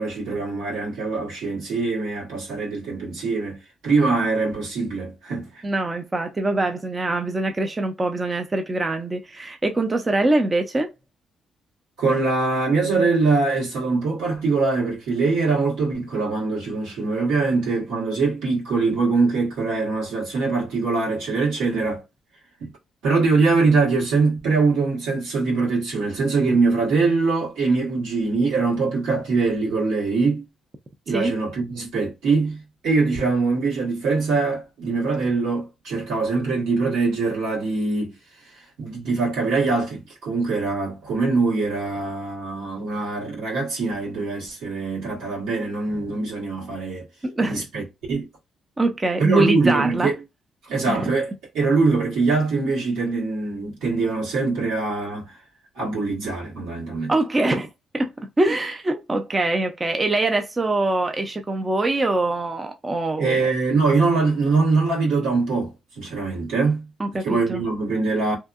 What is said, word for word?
Poi ci troviamo magari anche a, a uscire insieme, a passare del tempo insieme. Prima era impossibile. No, infatti, vabbè, bisogna, bisogna crescere un po', bisogna essere più grandi. E con tua sorella invece? Con la mia sorella è stato un po' particolare perché lei era molto piccola quando ci conoscemmo e ovviamente quando si è piccoli, poi comunque ecco, era una situazione particolare, eccetera, eccetera. Però devo dire la verità che ho sempre avuto un senso di protezione, nel senso che mio fratello e i miei cugini erano un po' più cattivelli con lei, gli Sì? facevano più dispetti e io diciamo invece a differenza di mio fratello cercavo sempre di proteggerla, di, di- di far capire agli altri che comunque era come noi, era una ragazzina che doveva essere trattata bene, non, non bisognava fare dispetti. Ok, Però l'unico bullizzarla. perché, esatto, eh, era l'unico perché gli altri invece tende- tendevano sempre a, a bullizzare fondamentalmente. Ok. Ok, ok. E lei adesso esce con voi o, o- Eh, no, io non la, non- non la vedo da un po', sinceramente, Ho perché poi capito. prima mi prende la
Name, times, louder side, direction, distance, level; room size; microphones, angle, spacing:
voice 1, 0.0-5.6 12.0-22.0 22.6-22.7 23.0-30.4 31.1-38.2 38.8-47.1 47.4-48.3 49.2-50.2 50.7-55.4 55.7-57.1 63.2-66.9 67.2-68.3, right 4 dB, 85° right, 1.4 m, -23 dB
voice 2, 5.6-10.9 31.1-31.3 47.2-47.6 48.8-50.1 50.8-51.1 57.1-63.5 67.0-67.6, right 2 dB, 25° right, 0.4 m, -23 dB
2.7 x 2.5 x 2.4 m
cardioid pair, 90°, 0 cm